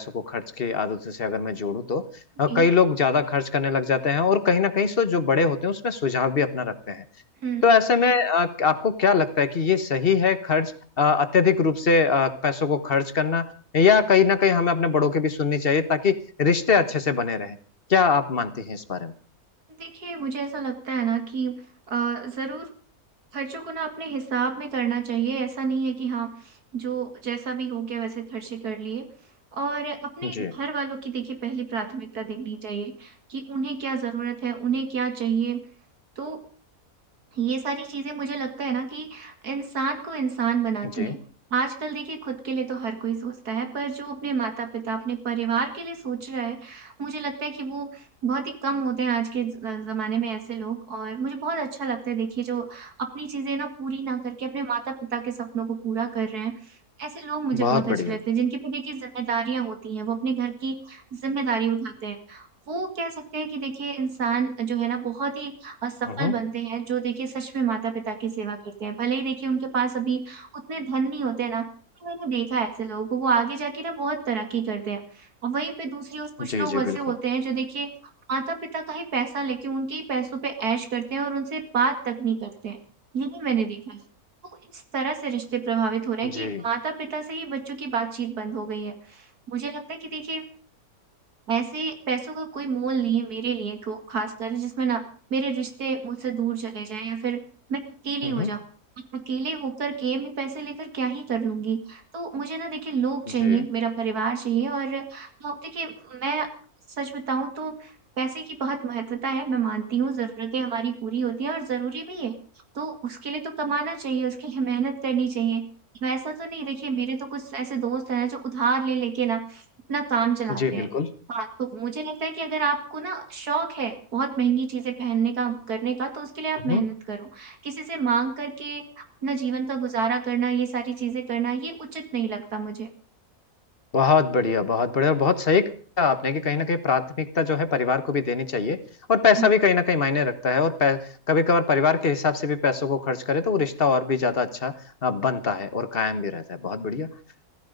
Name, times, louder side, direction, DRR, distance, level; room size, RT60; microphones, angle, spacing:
voice 1, 0.0-2.0 2.4-7.0 7.6-17.6 17.9-19.1 30.2-30.5 41.0-41.2 57.5-58.2 66.1-66.3 76.4-77.0 86.3-86.6 98.2-98.6 103.4-103.6 120.6-121.1 126.7-126.9 133.9-135.7 136.0-138.8 139.1-144.7 145.0-147.1, left 5 dB, 40° left, 11 dB, 1.5 m, -22 dB
voice 2, 19.8-21.6 21.9-22.7 23.3-29.1 29.5-35.6 36.2-36.4 37.3-41.2 41.5-71.7 72.0-77.9 78.3-82.8 83.1-84.0 84.5-90.5 91.5-97.4 97.7-98.6 99.1-106.5 107.0-112.4 112.7-115.7 116.0-119.6 119.9-120.9 121.3-132.9 139.4-139.5, right 6 dB, 90° right, 5 dB, 2.7 m, -28 dB
17.0 x 15.0 x 5.2 m, 0.43 s
omnidirectional pair, 1.6 m